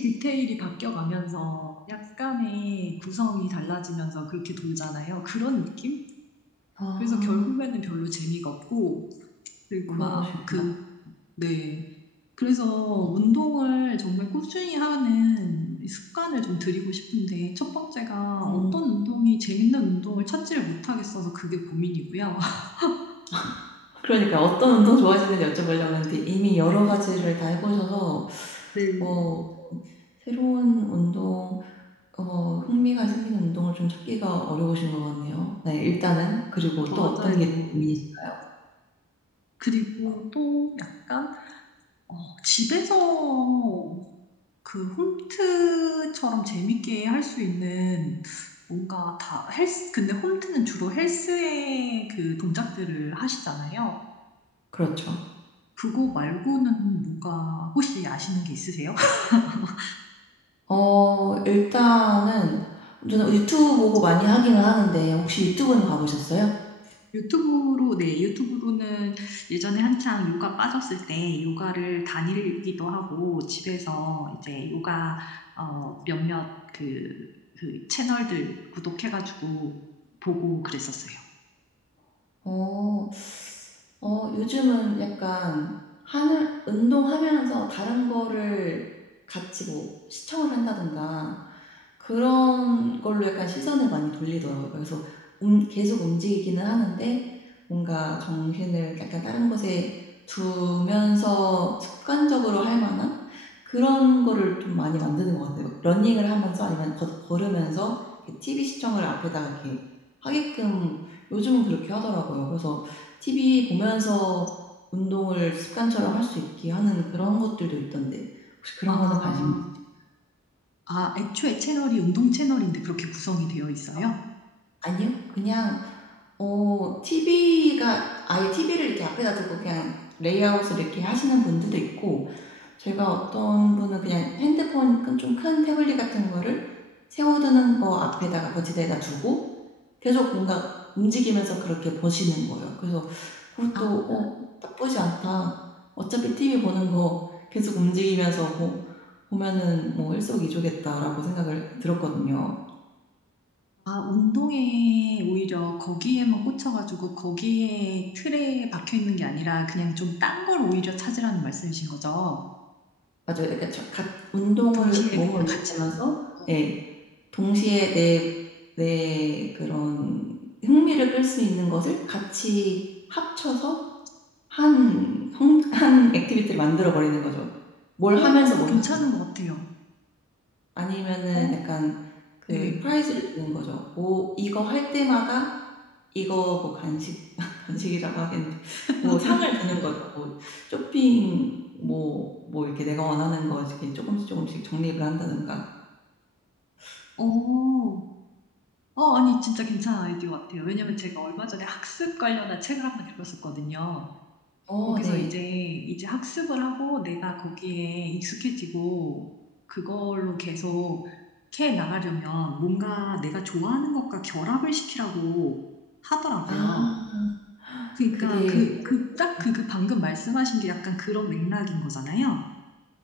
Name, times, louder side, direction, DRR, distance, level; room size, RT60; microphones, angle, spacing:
voice 1, 0.0-6.0 7.0-9.0 9.7-10.7 11.4-11.9 12.4-23.0 28.7-29.2 36.9-37.8 39.6-41.6 42.1-44.1 44.6-54.0 55.8-60.0 67.1-76.5 76.7-77.3 77.5-79.8 80.2-81.2 118.9-119.6 120.9-124.3 143.7-144.3 153.9-162.4 164.7-165.6 166.4-166.5 178.2-179.7 181.3-181.7 182.5-182.9 188.7-189.5 190.4-190.5 197.2-198.1 199.0-204.1 204.9-209.3 209.7-211.1 211.5-215.6 216.0-216.9 218.0-222.5, left 3 dB, 45° left, 6 dB, 0.6 m, -27 dB
voice 2, 6.8-7.5 9.9-10.6 18.5-18.7 23.3-23.5 24.0-29.8 30.3-31.7 32.2-37.5 37.7-38.4 54.7-55.2 60.7-66.5 82.4-83.6 84.0-85.7 86.0-88.8 89.3-97.2 97.7-99.9 100.3-101.7 102.0-107.9 108.4-109.8 110.2-114.5 114.9-118.2 118.6-119.5 124.8-126.1 126.4-128.0 128.3-129.9 130.2-136.6 137.1-139.4 140.0-140.6 141.0-144.2 144.8-145.5 146.1-147.1 147.5-149.0 149.3-152.5 163.3-166.1 166.5-166.7 167.3-168.2 168.8-170.3 170.6-172.8 173.1-173.8 174.5-177.5 178.0-178.8 180.8-181.9 182.5-185.5 186.1-187.1 187.4-191.5 191.8-195.6 196.8-197.0 204.7-205.3 216.5-217.3 217.6-217.9 218.3-218.6, left 1 dB, 25° left, 1 dB, 0.9 m, -24 dB
12.5 x 4.6 x 3.2 m, 1.1 s
head